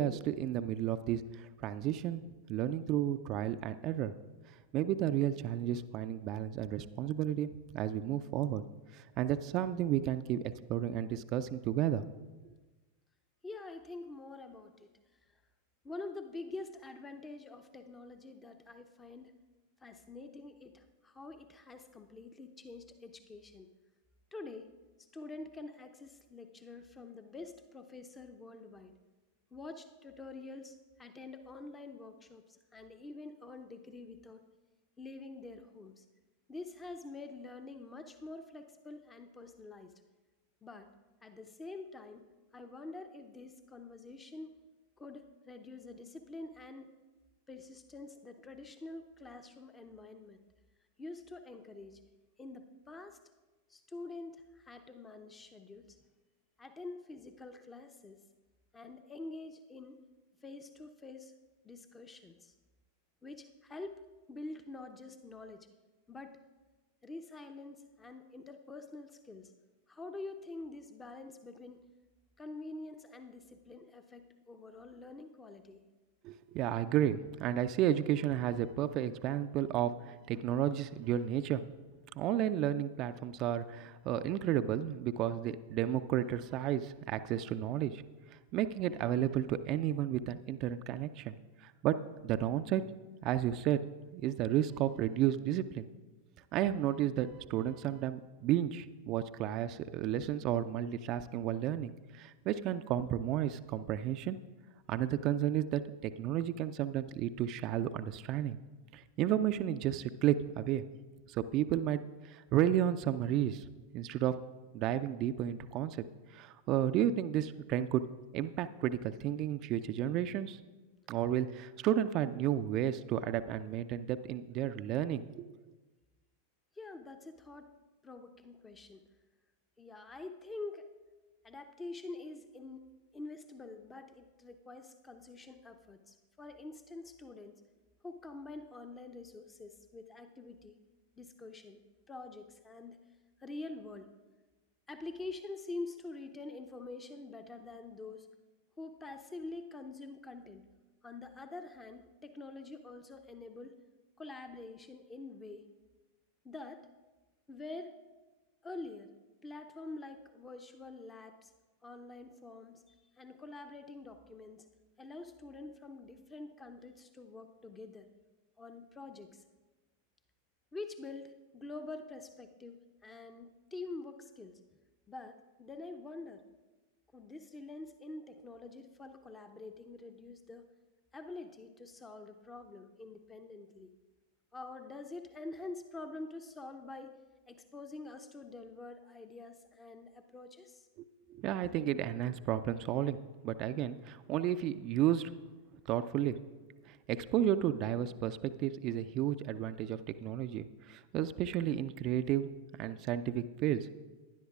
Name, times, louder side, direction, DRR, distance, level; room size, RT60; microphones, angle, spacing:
voice 1, 0.0-2.2 2.5-4.1 4.7-7.5 7.7-8.6 8.9-12.1 76.2-81.6 82.2-88.0 88.5-91.3 91.6-92.0 92.2-92.8 93.2-93.8 94.1-95.9 96.5-104.4 104.9-108.6 108.9-110.8 111.3-113.6 113.9-114.3 114.7-116.0 116.3-118.0 118.3-120.6 121.1-125.6 191.3-193.2 193.4-195.3 195.9-196.4 196.9-203.9, right 11 dB, 40° right, 11 dB, 0.4 m, -32 dB
voice 2, 13.4-14.9 15.2-15.4 15.8-19.3 19.8-23.7 24.3-24.7 25.0-28.9 29.5-34.4 35.0-36.1 36.5-39.9 40.6-40.9 41.2-42.3 42.5-44.5 45.0-47.0 47.5-50.4 51.0-52.0 52.4-53.2 53.7-56.0 56.6-58.3 58.7-60.0 60.4-61.3 61.6-62.5 63.2-65.7 66.1-66.4 67.0-69.5 69.9-71.8 72.4-75.8 126.7-127.7 128.0-129.0 129.8-130.9 131.4-132.9 133.1-137.5 138.0-140.7 141.2-141.8 142.1-143.0 143.4-144.1 144.9-148.3 148.8-150.7 151.0-153.8 154.2-155.7 156.4-156.9 157.5-158.0 158.6-159.1 159.4-161.5 161.8-164.7 165.0-168.1 168.6-169.4 170.7-174.6 175.1-176.4 177.1-180.7 181.1-183.9 184.5-187.2 187.5-190.9, left 3 dB, 15° left, 7 dB, 0.7 m, -47 dB
19.0 x 10.5 x 2.4 m, 1.2 s
figure-of-eight pair, 90°, 0 cm